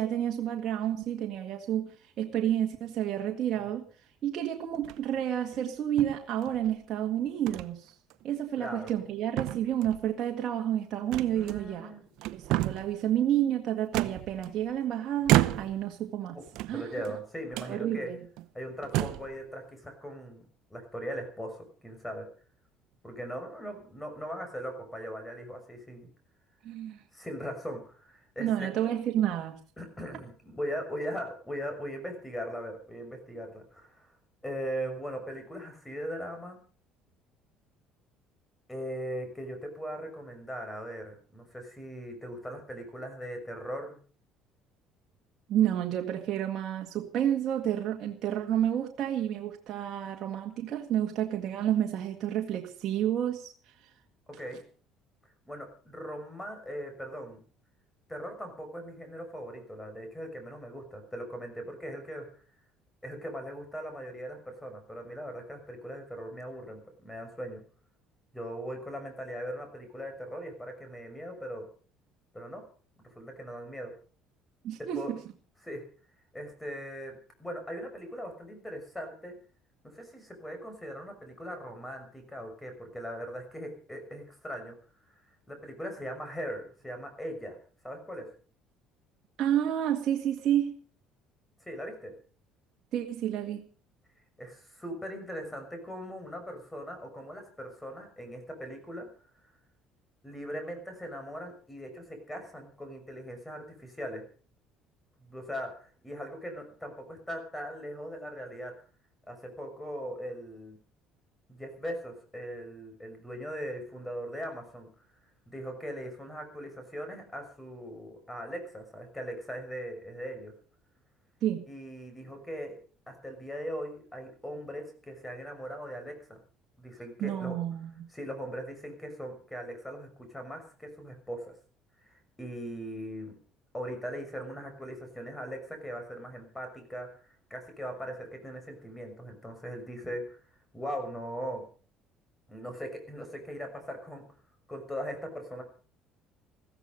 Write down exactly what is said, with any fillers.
ya tenía su background, sí, tenía ya su experiencia, se había retirado y quería como rehacer su vida ahora en Estados Unidos. Esa fue la Claro. cuestión, que ella recibió una oferta de trabajo en Estados Unidos y dijo, ya, le saco la visa a mi niño, ta, ta, ta, y apenas llega a la embajada, ahí no supo más. Se lo lleva. Sí, me imagino que Horrible. hay un trasfondo ahí detrás quizás con la historia del esposo, quién sabe. Porque no, no, no, no van a ser locos para llevarle al hijo así sin, sin razón. No, no Este, te voy a decir nada. voy a, voy a, voy a, voy a investigarla, a ver, voy a investigarla. Eh, bueno, películas así de drama eh, que yo te pueda recomendar, a ver, no sé si te gustan las películas de terror. No, yo prefiero más suspenso, terror, el terror no me gusta y me gusta románticas, me gusta que tengan los mensajes estos reflexivos. Ok, bueno, Roma, eh, perdón, terror tampoco es mi género favorito, la- de hecho es el que menos me gusta. Te lo comenté porque es el que es el que más le gusta a la mayoría de las personas, pero a mí la verdad es que las películas de terror me aburren, me dan sueño. Yo voy con la mentalidad de ver una película de terror y es para que me dé miedo, pero, pero no, resulta que no dan miedo. Te puedo, sí, este, bueno, hay una película bastante interesante, no sé si se puede considerar una película romántica o qué, porque la verdad es que es, es extraño. La película se llama Her, se llama Ella, ¿sabes cuál es? Ah, sí, sí, sí, Sí, ¿la viste? sí, sí, la vi. Es súper interesante cómo una persona o cómo las personas en esta película libremente se enamoran y de hecho se casan con inteligencias artificiales. O sea, y es algo que no- tampoco está tan lejos de la realidad. Hace poco el Jeff Bezos, el, el dueño de, fundador de Amazon, dijo que le hizo unas actualizaciones a su a Alexa, sabes que Alexa es de, es de ellos. Sí. Y dijo que hasta el día de hoy hay hombres que se han enamorado de Alexa. Dicen que los, No. sí, los hombres dicen que son, que Alexa los escucha más que sus esposas. Y ahorita le hicieron unas actualizaciones a Alexa que va a ser más empática, casi que va a parecer que tiene sentimientos. Entonces él dice, wow, no, no sé qué, no sé qué irá a pasar con, con todas estas personas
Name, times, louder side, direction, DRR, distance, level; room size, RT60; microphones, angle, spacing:
voice 1, 0.0-3.9 4.2-7.9 8.2-11.9 12.3-16.4 16.7-16.9 17.7-18.2 26.6-27.0 28.4-29.6 45.5-53.5 74.6-75.2 89.4-90.8 92.9-93.6 121.4-121.7 127.2-128.1, right 11 dB, 55° right, 2 dB, 1.9 m, -30 dB
sound 1, 4.8-5.2 6.0-6.7 7.5-7.7 8.1-8.2 8.7-9.1 9.4-10.1 11.1-11.9 12.2-13.0 13.9-14.8 15.2-15.9 16.5-17.2 17.5-17.7 18.4-18.5 18.8-19.3, right 16 dB, 75° right, 0.8 m, -30 dB
voice 2, 8.6-8.9 11.4-12.0 16.3-16.4 16.7-18.1 18.5-20.4 20.7-21.6 21.8-22.3 23.0-26.1 27.1-28.7 29.8-34.1 34.4-36.6 38.7-44.0 54.4-54.6 55.5-57.4 58.1-62.3 63.0-67.6 68.3-71.7 72.3-72.6 73.0-73.9 74.8-75.1 75.6-75.8 76.3-79.3 79.8-84.7 85.5-87.6 87.8-88.3 91.7-92.1 94.4-99.1 100.2-104.2 105.2-108.7 109.3-110.8 111.5-114.9 115.5-120.5 121.7-122.8 123.1-126.4 126.8-127.6 128.1-131.5 132.4-133.4 133.7-140.4 140.7-141.6 142.5-144.2 144.7-145.6, equal, 10° left, 6 dB, 6.2 m, -39 dB
15.5 x 14.0 x 5.4 m, 0.42 s
supercardioid pair, 100°, 0 cm